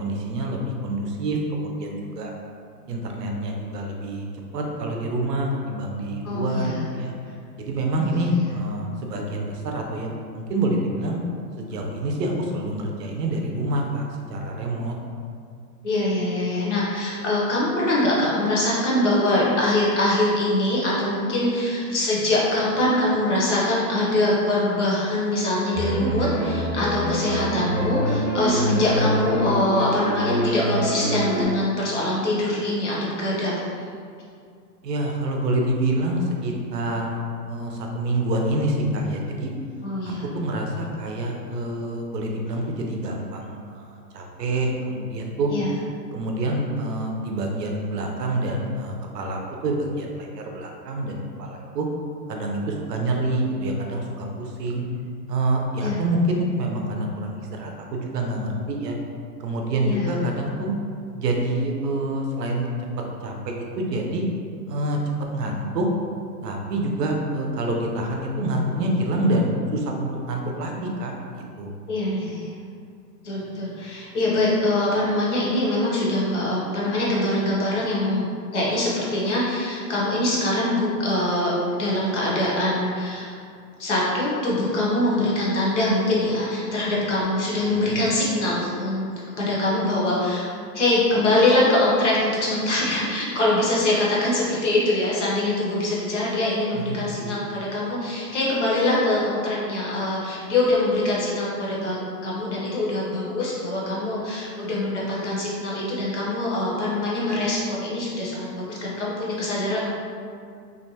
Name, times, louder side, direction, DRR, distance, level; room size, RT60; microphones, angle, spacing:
voice 1, 0.0-2.3 2.9-4.3 4.5-7.1 7.6-11.2 11.6-15.0 34.8-37.2 37.5-39.5 40.1-45.5 46.1-51.9 52.3-54.8 55.3-58.9 59.4-60.7 61.1-62.7 63.2-64.3 64.7-65.0 65.3-65.9 66.4-71.7 87.7-87.9 96.7-97.4, right 1 dB, 70° right, 1 dB, 0.6 m, -27 dB
voice 2, 6.2-6.8 8.0-8.5 15.8-33.9 39.8-40.2 45.5-45.7 55.8-56.0 59.8-60.1 71.9-72.5 73.2-78.2 78.5-83.3 83.8-89.1 89.4-109.9, left 1 dB, 45° left, -6 dB, 0.7 m, -23 dB
sound 1, 25.7-31.5, right 1 dB, 15° right, 0.7 m, -25 dB
2.5 x 2.2 x 2.7 m, 2.3 s
hypercardioid pair, 165°, 49 cm